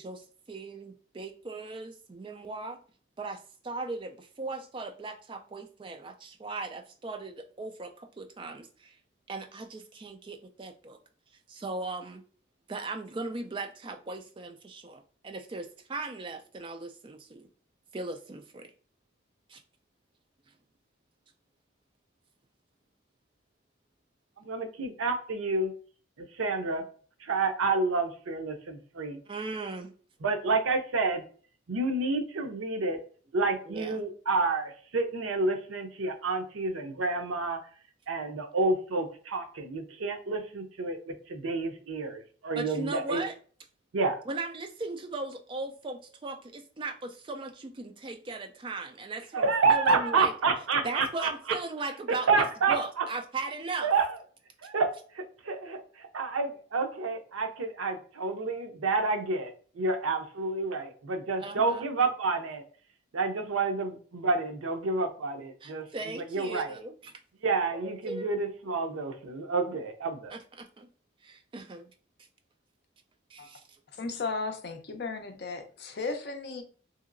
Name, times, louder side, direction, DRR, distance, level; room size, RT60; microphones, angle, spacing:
voice 1, 0.0-2.8 3.2-9.0 9.3-11.0 11.5-12.2 12.7-17.5 17.9-18.7 19.5-19.6 29.3-29.9 33.7-34.1 42.6-43.3 44.3-50.3 50.8-52.3 52.7-53.9 61.4-61.8 65.6-67.1 67.7-68.4 70.3-70.9 71.2-71.9 73.3-73.6, right 3 dB, 25° right, 5 dB, 0.3 m, -38 dB
voice 2, 24.4-25.7 26.4-26.8 27.2-29.2 30.2-31.2 31.7-33.0 33.3-37.6 38.1-43.2 43.9-44.2 49.3-51.3 52.3-53.0 53.8-54.1 54.6-62.6 63.1-66.8 67.4-70.3, right 3 dB, 85° right, 6 dB, 0.6 m, -29 dB
voice 3, 73.9-76.6, left 3 dB, 55° left, 6 dB, 0.5 m, -35 dB
2.9 x 2.8 x 2.5 m, 0.42 s
head